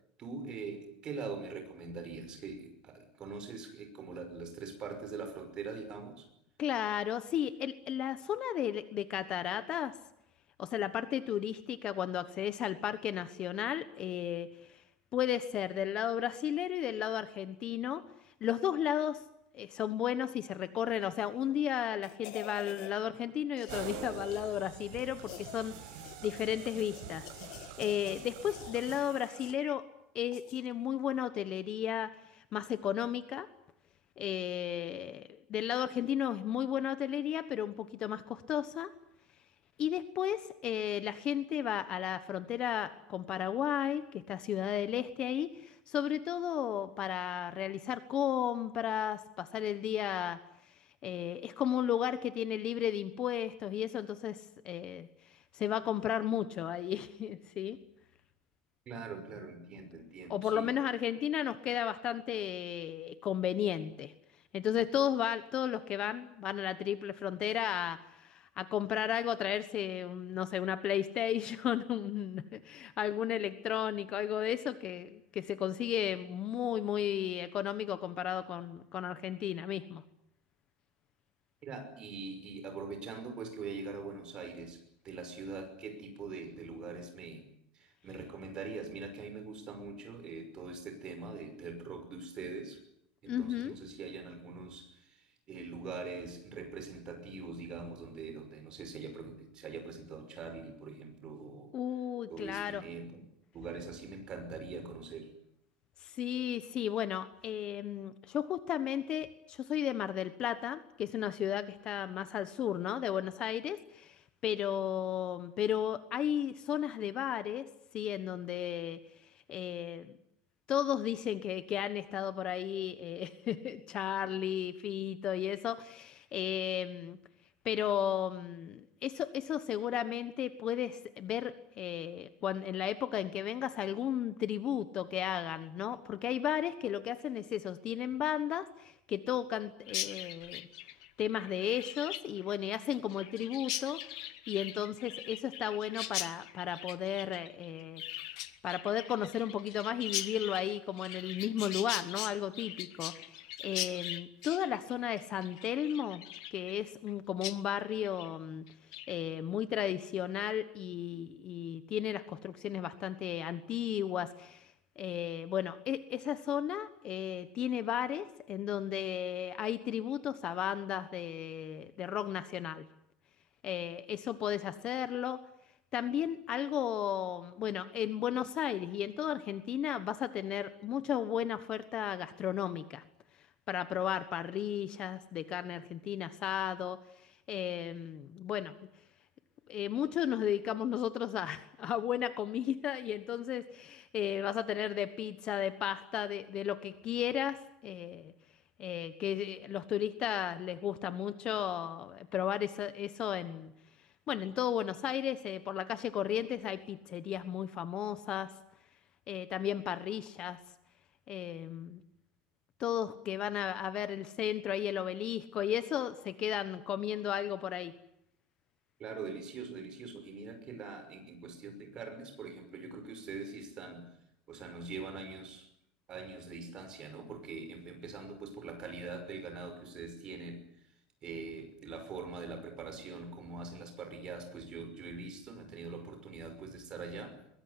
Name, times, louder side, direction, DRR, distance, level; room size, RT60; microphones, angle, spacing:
voice 1, 0.2-6.3 58.9-60.7 81.6-87.4 87.7-92.8 93.2-95.2 95.5-101.7 102.3-103.2 103.5-105.3 219.0-224.1 224.5-225.7 226.1-230.6 231.2-237.4, right 4 dB, 30° right, 7 dB, 5.8 m, -43 dB
voice 2, 6.6-9.9 10.6-14.8 15.1-18.0 18.4-19.2 19.5-29.8 30.1-33.5 34.2-38.9 39.8-50.4 51.0-55.1 55.5-57.8 60.3-64.1 64.5-80.0 93.3-93.7 101.7-102.8 106.0-117.7 117.9-119.0 119.5-120.1 120.7-127.2 127.6-140.7 141.2-144.0 144.5-148.3 148.6-156.2 156.5-158.6 159.1-172.8 173.6-175.4 175.9-183.0 183.7-188.7 189.7-197.6 197.8-198.3 198.8-203.7 204.3-208.5 209.3-210.6 211.3-212.0 212.8-217.9, left 10 dB, 30° left, 12 dB, 1.2 m, -34 dB
sound 1, 21.1-21.4 21.8-23.0 23.6-23.9 24.3-24.4 25.0-25.6 26.0-26.5 26.9-28.2 28.5-29.6 30.3-30.7 31.0-31.1, left 15 dB, 65° left, 2.2 m, -48 dB
sound 2, 23.7-29.7, right 7 dB, 65° right, 7.2 m, -46 dB
Chirp tweet, 139.9-157.1 157.4-157.6 157.9-158.3 158.7-159.1, left 16 dB, 90° left, 1.7 m, -41 dB
22.5 x 22.0 x 9.8 m, 0.76 s
cardioid pair, 175°, 3 cm